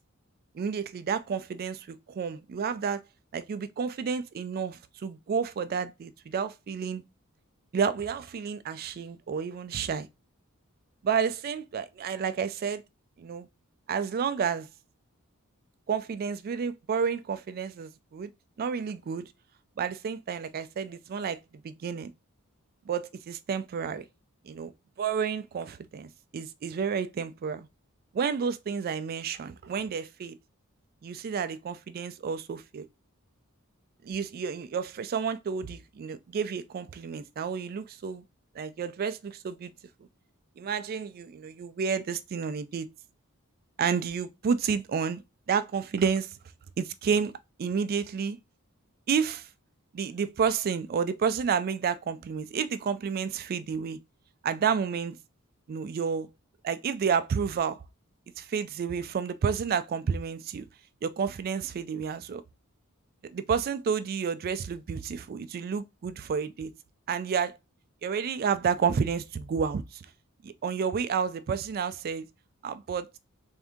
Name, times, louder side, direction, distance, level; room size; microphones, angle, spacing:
voice 1, 0.5-3.0 3.3-7.0 7.7-10.1 11.0-12.8 13.2-13.5 13.9-14.7 15.9-18.3 18.6-19.2 19.8-21.4 21.6-22.1 22.9-24.0 24.5-24.7 25.0-27.7 28.1-30.3 31.0-32.9 34.0-38.2 38.6-39.7 40.6-42.9 43.8-45.2 45.5-46.4 46.8-47.3 47.6-48.4 49.1-49.5 49.9-54.0 54.4-55.2 55.7-56.3 56.6-57.8 58.4-60.6 61.0-62.4 63.3-66.7 67.1-67.6 68.0-70.0 70.4-72.3 72.6-73.2, right 6 dB, 45° right, 0.3 m, -30 dB
3.5 x 2.7 x 3.5 m
head